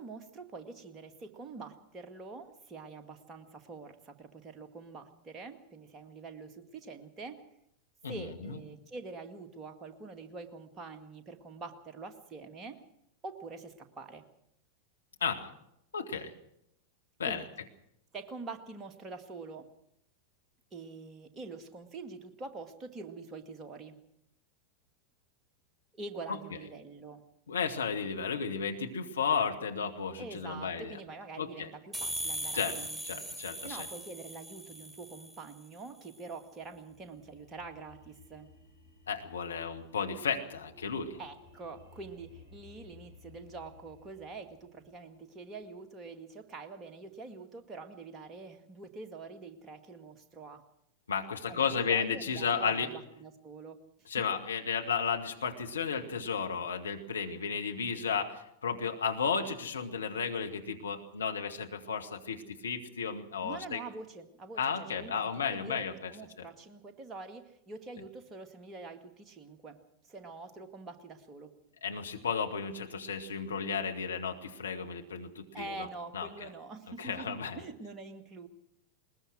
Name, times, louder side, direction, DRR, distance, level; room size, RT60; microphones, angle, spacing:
voice 1, 0.0-7.4 8.1-12.8 13.2-14.3 17.3-17.5 18.1-19.7 20.7-24.0 25.9-27.2 30.2-33.2 33.6-38.5 41.2-50.6 51.5-53.8 63.4-65.2 65.5-69.8 70.1-71.5 75.5-78.5, right 3 dB, 20° right, 5 dB, 2.1 m, -45 dB
voice 2, 8.0-8.6 15.2-15.5 15.9-16.3 17.2-17.4 26.3-26.4 27.5-31.0 31.4-31.7 32.5-32.8 33.0-33.9 39.1-41.2 51.1-52.9 54.1-63.8 64.6-66.1 66.4-66.5 71.8-75.9 76.1-76.5 77.0-77.6, left 6 dB, 70° left, 4 dB, 1.8 m, -33 dB
sound 1, 31.9-35.5, right 1 dB, 5° right, 1.1 m, -39 dB
sound 2, 36.3-45.7, left 3 dB, 85° left, 7.9 m, -58 dB
20.5 x 20.5 x 6.3 m, 0.78 s
figure-of-eight pair, 90°, 0 cm